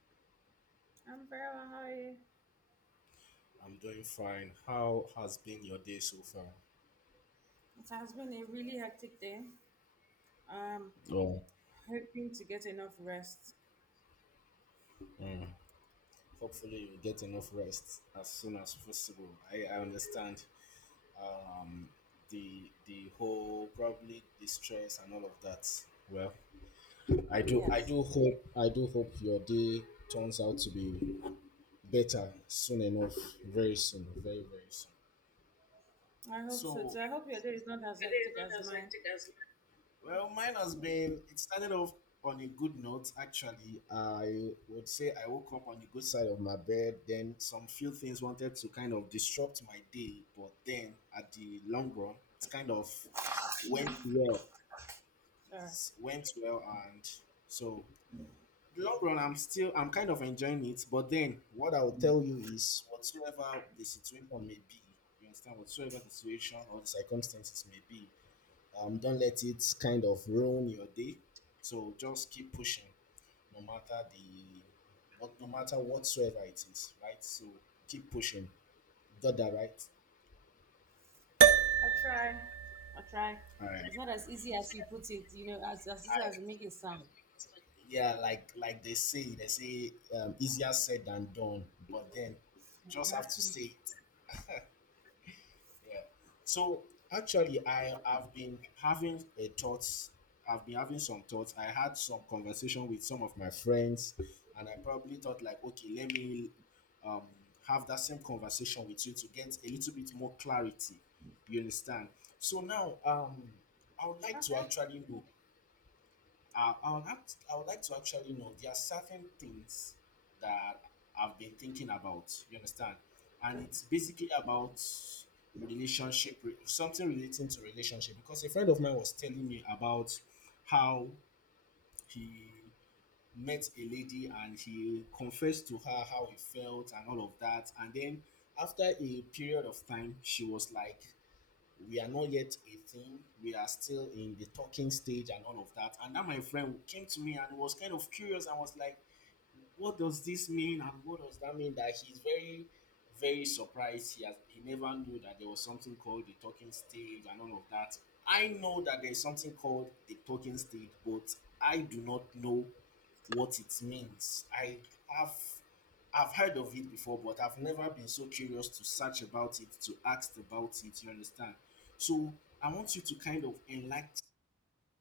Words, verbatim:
I'm very well. How are you? I'm doing fine. How has been your day so far? It has been a really hectic day. Um, Oh, hoping to get enough rest. hopefully you get enough rest as soon as possible. I, I understand um, the the whole probably the stress and all of that. Well, I do I Yes. do hope I do hope your day turns out to be better soon enough, very soon, very very soon. I hope so too. So I hope your day is not as it is hectic not as as mine. hectic as well, mine has been. It started off on a good note. Actually, I would say I woke up on the good side of my bed. Then some few things wanted to kind of disrupt my day, but then at the long run, it kind of went well. Uh, It went well, and so the long run, I'm still, I'm kind of enjoying it. But then, what I will tell you is, whatsoever the situation may be, you understand, whatsoever the situation or the circumstances may be, um, don't let it kind of ruin your day. So just keep pushing, no matter the what, no matter whatsoever it is, right? So keep pushing. Got that right? I try. I try. All right. It's not as easy as you put it. You know, as as easy as you make it sound. Yeah, like like they say, they say um, easier said than done, but then just have to Exactly. say it. Yeah. So actually, I have been having a thoughts. I've been having some thoughts. I had some conversation with some of my friends, and I probably thought like, okay, let me um, have that same conversation with you to get a little bit more clarity. You understand? So now, um, I would like to Okay. actually know. Uh, I would have I would like to actually know. There are certain things that I've been thinking about. You understand? And it's basically about relationship, re- something relating to relationship. Because a friend of mine was telling me about how he met a lady and he confessed to her how he felt and all of that. And then after a period of time, she was like, we are not yet a thing. We are still in the talking stage and all of that. And then my friend came to me and was kind of curious and was like, what does this mean? And what does that mean? That he's very, very surprised. He has he never knew that there was something called the talking stage and all of that. I know that there's something called the talking stage, but I do not know what it means. I have I've heard of it before, but I've never been so curious to search about it, to ask about it. You understand? So I want you to kind of enlighten.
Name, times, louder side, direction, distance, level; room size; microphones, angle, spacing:
voice 1, 1.1-2.2 7.8-9.6 10.5-10.9 11.8-13.4 27.5-27.7 35.7-35.8 36.2-38.9 40.7-40.8 53.1-54.0 54.7-55.0 55.5-55.8 56.7-56.8 58.1-58.4 62.0-62.1 63.5-63.7 65.9-66.0 75.1-75.2 81.5-81.6 81.8-82.5 82.9-83.5 83.9-87.1 92.1-92.3 92.8-93.5 94.3-94.4 97.9-98.0 111.2-111.4 114.3-114.7 123.5-123.7 125.5-125.8 156.7-157.0, right 1 dB, 15° right, 0.4 m, -44 dB
voice 2, 3.6-6.5 11.1-11.4 15.0-15.5 16.4-17.8 18.1-20.4 21.2-21.9 22.3-25.8 26.1-26.3 27.1-31.4 31.8-34.8 36.5-37.0 38.0-39.2 40.0-41.9 42.2-52.1 52.5-53.0 53.6-54.4 55.7-57.2 57.5-57.8 58.8-64.6 65.2-68.1 68.7-71.1 71.6-72.8 73.5-74.6 75.2-77.6 77.9-78.5 79.2-79.7 83.6-83.9 86.1-86.4 87.9-92.4 92.9-93.7 94.3-94.6 95.3-95.4 95.9-96.1 96.5-96.8 97.1-100.1 100.5-104.3 104.6-106.5 107.0-111.0 111.5-112.1 112.4-113.5 114.0-115.2 116.5-117.2 117.5-119.9 120.4-120.8 121.1-123.0 123.4-125.2 125.6-130.2 130.7-131.1 132.1-132.5 133.3-136.3 136.5-138.2 138.6-140.9 141.8-148.9 149.6-152.7 153.2-157.9 158.3-161.2 161.6-162.7 163.3-164.8 165.1-165.3 166.1-171.5 172.0-172.3 172.6-174.2, left 4 dB, 40° left, 0.6 m, -38 dB
sound 1, 81.4-86.0, right 8 dB, 75° right, 0.6 m, -32 dB
10.5 x 9.9 x 2.3 m
head